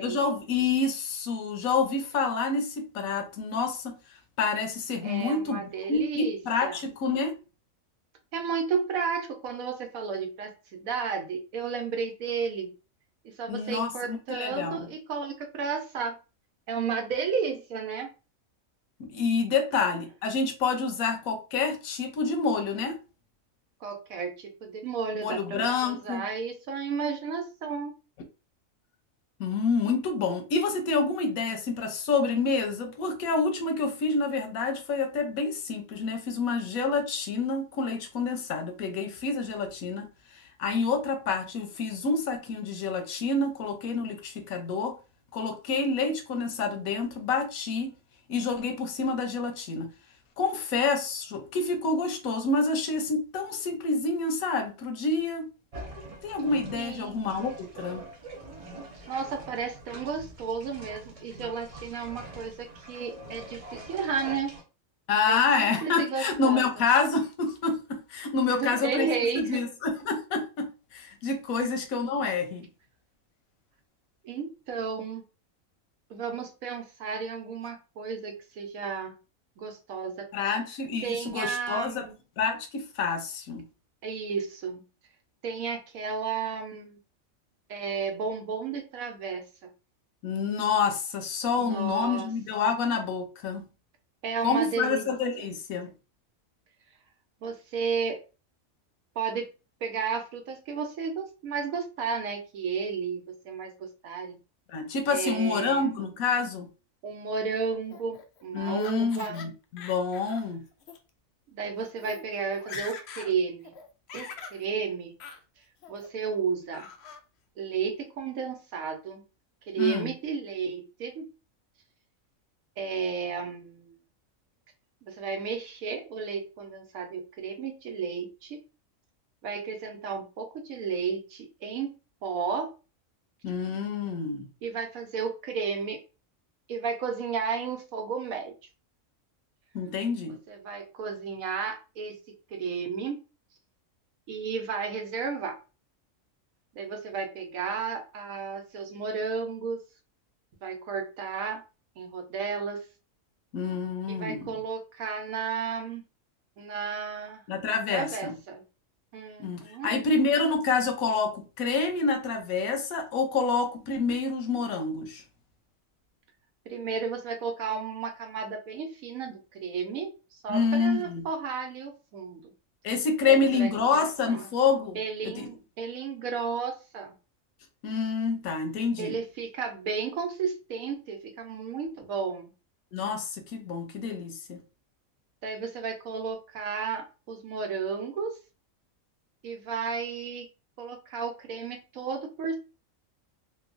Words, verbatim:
Eu já ouvi isso, já ouvi falar nesse prato. Nossa, parece ser É muito uma bom e delícia. prático, né? É muito prático. Quando você falou de praticidade, eu lembrei dele. E só você ir Nossa, muito cortando legal. e coloca para assar. É uma delícia, né? E detalhe, a gente pode usar qualquer tipo de molho, né? Qualquer tipo de molho dá Molho para você branco. usar e sua imaginação. Hum, muito bom. E você tem alguma ideia assim para sobremesa? Porque a última que eu fiz, na verdade, foi até bem simples, né? Eu fiz uma gelatina com leite condensado. Eu peguei e fiz a gelatina. Aí em outra parte eu fiz um saquinho de gelatina, coloquei no liquidificador, coloquei leite condensado dentro, bati e joguei por cima da gelatina. Confesso que ficou gostoso, mas achei assim tão simplesinha, sabe? Pro dia. Tem alguma ideia de Sim. alguma outra? Nossa, parece tão gostoso mesmo. E gelatina é uma coisa que é difícil errar, né? É Ah, simples e é. No meu gostosa. caso, no meu caso eu preciso Errei. disso, de coisas que eu não erre. Então, vamos pensar em alguma coisa que seja gostosa. Prática, isso, Tem a... gostosa, prática e fácil. Isso. Tem aquela é, bombom de travessa. Nossa, só o nome já me deu Nossa, água na boca. é uma Como faz essa delícia. delícia? Você pode pegar frutas que você gos- mais gostar, né? Que ele, você mais gostarem. Ah, tipo assim, um É, morango, no caso? um morango, uma uva. Hum, bom. Daí você vai pegar e vai fazer o creme. O creme você usa leite condensado, creme Hum, de leite. Você vai mexer o leite condensado e o creme de leite. Vai acrescentar um pouco de leite em pó hum. e vai fazer o creme e vai cozinhar em fogo médio. Entendi. Você vai cozinhar esse creme e vai reservar. Daí você vai pegar ah, seus morangos, vai cortar em rodelas e vai Hum. colocar na, na Na travessa. travessa. Hum. Aí Uhum. primeiro, no caso, eu coloco creme na travessa ou coloco primeiro os morangos? Primeiro você vai colocar uma camada bem fina do creme, só para Hum. forrar ali o fundo. Esse Daí creme ele você vai engrossa no colocar. fogo? Eu Ele, tenho... ele engrossa, Hum, tá, ele entendi. fica bem consistente, fica muito bom. Nossa, que bom, que delícia. Daí você vai colocar os morangos e vai colocar o creme todo por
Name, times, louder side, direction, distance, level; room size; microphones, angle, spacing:
voice 1, 0.0-3.9 4.4-5.6 5.9-7.3 13.5-14.8 19.0-23.0 25.1-26.3 29.4-40.1 40.6-44.9 45.3-47.9 48.3-49.9 50.4-55.5 56.2-58.0 65.1-67.8 68.1-69.1 69.3-72.7 80.3-82.1 82.4-83.6 90.2-93.6 94.4-95.9 104.7-106.7 108.5-110.6 119.8-120.1 133.4-134.5 139.7-140.4 153.5-154.5 157.5-158.3 159.4-165.2 170.5-171.2 172.8-175.0 175.4-175.5 177.8-179.2 182.9-184.6, left 4 dB, 90° left, 1.1 m, -28 dB
voice 2, 5.0-6.8 8.3-12.7 13.2-16.2 16.7-18.1 19.7-19.8 23.8-27.9 31.4-31.6 56.7-57.5 59.1-64.5 65.3-66.9 68.5-69.6 71.6-71.7 74.2-75.2 76.1-79.2 79.6-80.3 81.0-82.2 84.0-84.8 85.4-87.0 87.7-89.7 91.5-92.3 94.2-95.5 97.4-98.2 99.2-99.5 99.8-104.4 105.1-106.0 107.0-109.4 111.5-113.7 114.1-115.1 115.9-116.9 117.6-119.2 119.7-121.3 122.8-124.0 125.0-128.6 129.4-131.9 132.2-132.7 134.6-136.0 136.7-138.5 140.5-142.2 142.5-143.2 144.3-145.6 146.7-149.8 150.6-151.6 152.0-152.8 154.1-156.0 156.6-158.6 159.1-159.9 166.7-172.4 173.3-174.5 174.9-177.1 179.0-182.5 185.4-188.4 189.4-190.5 190.8-192.6, right 5 dB, 85° right, 1.1 m, -33 dB
sound 1, 55.7-64.6, right 2 dB, 45° right, 0.4 m, -44 dB
Laughter, 107.9-109.5 109.8-110.4 110.8-111.0 111.6-111.7 112.0-112.2 112.5-113.3 113.6-114.6 115.2-115.4 115.8-116.3 116.7-117.2, left 6 dB, 65° left, 0.7 m, -42 dB
3.0 x 2.3 x 2.4 m
omnidirectional pair, 1.4 m